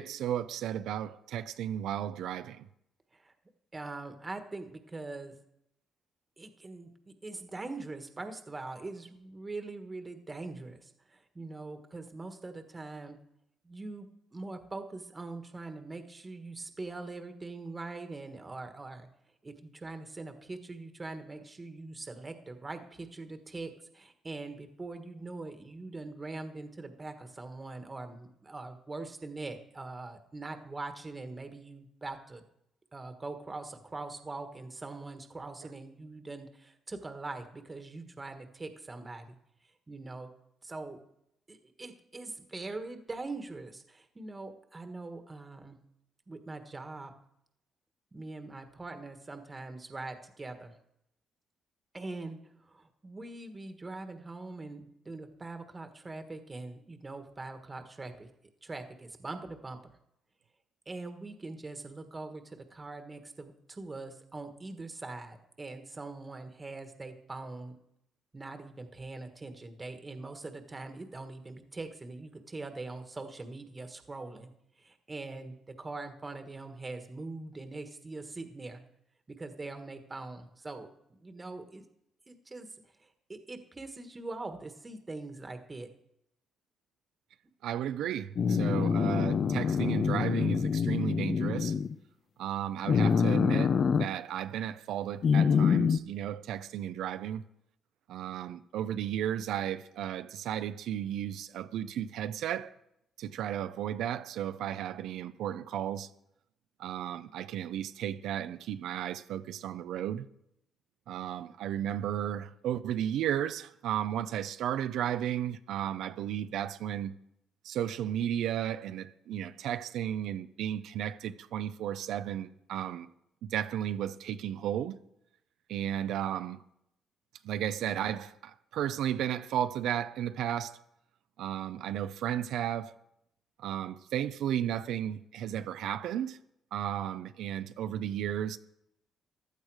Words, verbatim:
So upset about texting while driving? Um, I think because it can it's dangerous, first of all. It's really, really dangerous, you know, because most of the time you more focus on trying to make sure you spell everything right and or or if you're trying to send a picture, you're trying to make sure you select the right picture to text, and before you know it, you done rammed into the back of someone, or or worse than that, uh, not watching, and maybe you about to uh, go cross a crosswalk and someone's crossing and you done took a life because you trying to text somebody, you know. So it, it is very dangerous. You know, I know um, with my job, me and my partner sometimes ride together. And we be driving home and through the five o'clock traffic, and you know, five o'clock traffic traffic is bumper to bumper. And we can just look over to the car next to, to us on either side, and someone has their phone not even paying attention. They and most of the time it don't even be texting, and you could tell they on social media scrolling. And the car in front of them has moved and they still sitting there because they're on their phone. So, you know, it it just it, it pisses you off to see things like that. I would agree. So, uh, texting and driving is extremely dangerous. Um, I would have to admit that I've been at fault at, at times, you know, texting and driving. Um, over the years, I've uh, decided to use a Bluetooth headset to try to avoid that. So if I have any important calls, um, I can at least take that and keep my eyes focused on the road. Um, I remember over the years, um, once I started driving, um, I believe that's when social media and the, you know, texting and being connected twenty-four seven um, definitely was taking hold. And um, like I said, I've personally been at fault of that in the past. Um, I know friends have. Um, thankfully, nothing has ever happened. Um, and over the years,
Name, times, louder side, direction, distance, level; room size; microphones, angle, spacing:
voice 1, 0.0-2.7 87.6-91.8 92.4-97.4 98.1-102.7 103.2-106.1 106.8-110.3 111.1-117.2 117.6-123.1 123.4-125.0 125.7-126.6 127.4-130.8 131.4-132.9 133.6-136.4 136.7-138.6, right 10 dB, 80° right, 0.6 m, -34 dB
voice 2, 3.7-5.3 6.4-13.2 13.6-19.1 19.4-32.4 32.9-39.4 39.9-40.3 40.6-41.0 41.5-45.8 46.3-47.1 48.1-50.8 51.9-58.3 58.6-59.8 60.8-67.8 68.3-74.5 74.8-78.8 79.4-81.8 82.3-82.7 83.0-85.9 88.5-88.9, right 3 dB, 25° right, 1.4 m, -42 dB
sound 1, 88.4-92.0 92.9-94.1 95.2-96.0, left 6 dB, 50° left, 0.7 m, -26 dB
15.0 x 12.0 x 4.8 m
cardioid pair, 90°, 0 cm